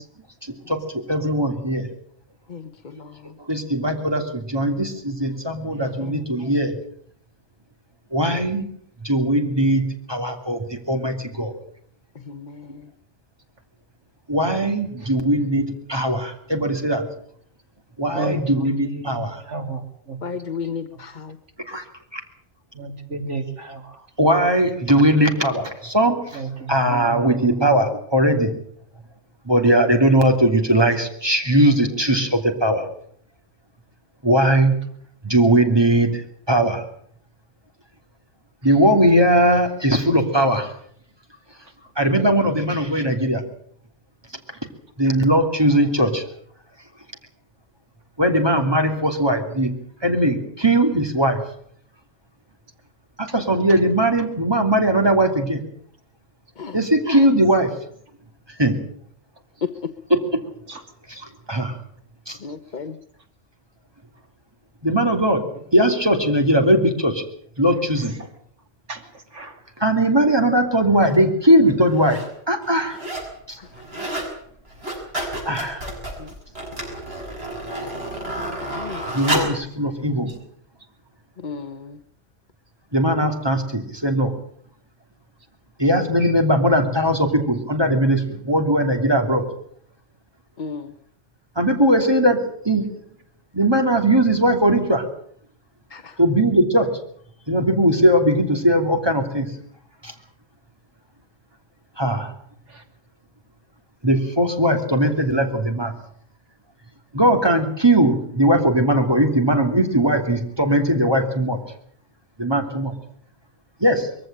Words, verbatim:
to talk to everyone here. Thank you, Lord. Please invite others to join. This is a sample that you need to hear. Why do we need power of the Almighty God? Amen. Why do we need power? Everybody say that. Why do we need power? Why do we need power? Why do we need power? Why do we need power? Some are with the power already, but they, are, they don't know how to utilize, use the tools of the power. Why do we need power? The world we are is full of power. I remember one of the men of God in Nigeria, the Lord choosing church. When the man married first wife, the enemy killed his wife. After some years, the, married, the man married another wife again. They say kill the wife. The man of God, he has church in Nigeria, very big church, Lord choosing. And he married another third wife. They killed the third wife. Ah, ah. Ah. The world is full of evil. Mm. The man has standstill. He said no. He has many members, more than thousands of people under the ministry, worldwide, Nigeria, abroad. Mm. And people were saying that he, the man has used his wife for ritual to build a church. You know, people will say or begin to say all kind of things. Ah. The first wife tormented the life of the man. God can kill the wife of the man of God if the man of if the wife is tormenting the wife too much, the man too much. Yes,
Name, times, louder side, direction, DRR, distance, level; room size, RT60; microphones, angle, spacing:
voice 1, 0.7-1.9 3.5-6.7 8.1-8.7 9.0-11.5 12.7-12.8 14.3-17.0 18.0-19.3 21.7-21.8 24.2-26.4 26.7-28.5 29.4-32.8 34.2-34.7 35.2-36.8 38.6-40.7 42.0-43.4 45.0-46.2 48.2-49.7 50.0-51.4 53.2-55.6 56.7-57.7 58.6-58.8 60.3-60.4 61.5-61.7 62.3-62.4 64.8-65.4 65.7-67.2 67.6-68.1 69.8-72.2 72.5-73.0 73.5-73.6 75.4-75.8 79.1-80.3 82.9-84.3 85.8-89.4 91.6-92.9 93.5-95.0 96.2-96.9 97.5-99.5 100.0-100.1 102.0-102.3 104.0-105.9 107.1-111.6 112.4-112.9 113.8-114.1, right 1 dB, 20° right, 3 dB, 2.9 m, -19 dB
voice 2, 2.5-3.3 6.0-6.2 12.1-12.9 20.2-21.3 56.6-56.8 59.6-59.9 62.4-63.0 73.6-73.7 76.2-76.3 78.8-79.0 81.4-82.0 90.6-90.9 95.9-96.2, left 6 dB, 40° left, 9 dB, 1.1 m, -33 dB
voice 3, 18.1-21.0 22.7-24.1 26.3-27.3 41.5-41.7 53.7-53.8 60.7-60.8 68.0-68.3 68.9-69.7 78.1-78.2 80.3-80.4 86.2-86.3 102.7-102.8, right 3 dB, 75° right, 3 dB, 3.6 m, -33 dB
sound 1, 71.0-71.2 71.8-72.3 72.6-73.3 73.6-74.3 74.6-79.6 80.3-80.4, right 1 dB, 55° right, 7.1 m, -30 dB
22.5 x 15.5 x 9.0 m, 0.64 s
omnidirectional pair, 1.2 m